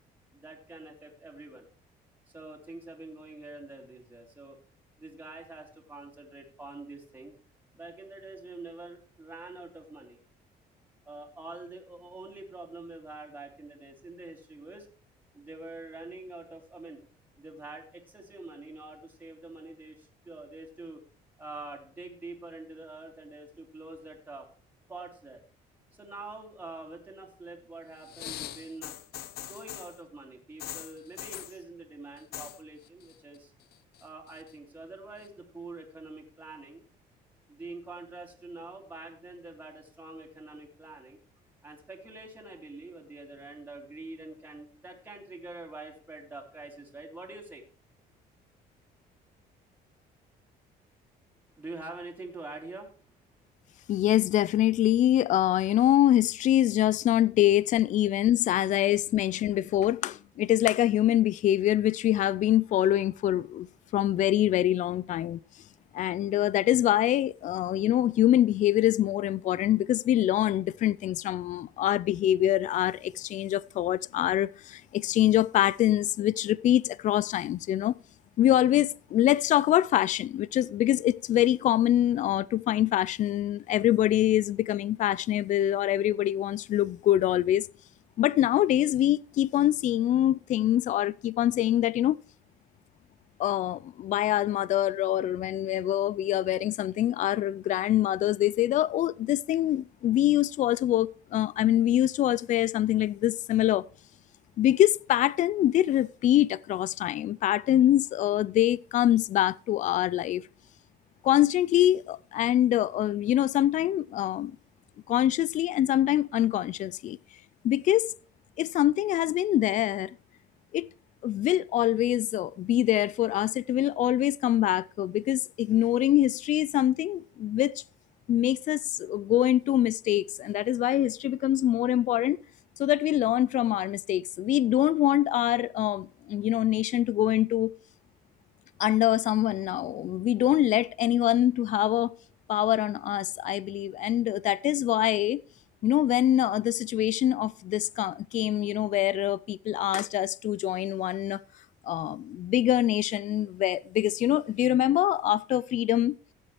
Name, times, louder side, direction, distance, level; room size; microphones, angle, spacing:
voice 1, 0.3-1.7 2.3-4.6 5.0-7.3 7.7-10.2 11.0-14.9 15.3-17.0 17.4-21.0 21.4-24.5 24.9-25.4 25.9-28.9 29.4-33.5 34.0-36.8 37.5-41.2 41.6-47.6 51.5-52.9, right 2 dB, 10° right, 3.3 m, -45 dB
sound 1, 28.0-30.0 30.6-31.6 32.2-32.6 32.9-33.4 33.7-34.5 35.2-35.3, left 12 dB, 70° left, 0.8 m, -41 dB
voice 2, 53.9-63.7 63.9-65.4 65.9-78.0 78.4-87.7 88.2-92.2 93.4-103.8 104.6-110.5 111.2-114.6 115.1-117.2 117.6-118.1 118.6-120.1 120.7-120.9 121.2-127.8 128.3-132.4 132.8-137.7 138.8-142.1 142.5-145.4 145.8-151.4 151.8-156.2, left 12 dB, 50° left, 0.4 m, -24 dB
16.0 x 7.7 x 3.1 m
cardioid pair, 110°, 17 cm